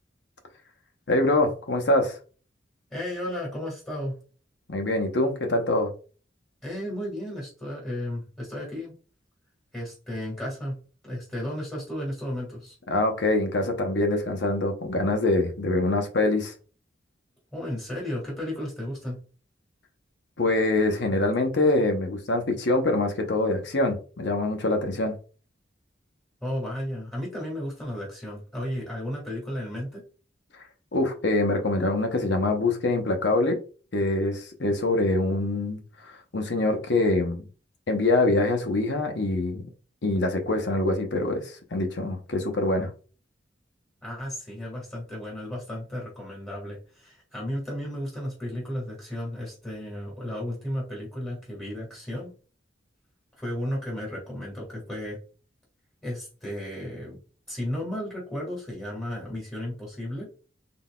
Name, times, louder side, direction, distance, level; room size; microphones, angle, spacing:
voice 1, 1.1-2.2 4.7-5.9 12.9-16.5 20.4-25.1 30.9-33.6 33.9-35.8 36.1-37.5 37.9-39.6 40.0-41.4 41.7-42.9, left 2 dB, 65° left, 0.8 m, -24 dB
voice 2, 2.9-4.1 6.6-8.9 9.7-10.8 11.0-12.7 17.5-19.2 26.4-30.0 44.0-52.3 53.4-55.2 56.0-57.2 57.5-60.3, left 1 dB, 10° left, 1.5 m, -34 dB
3.9 x 3.7 x 2.2 m
head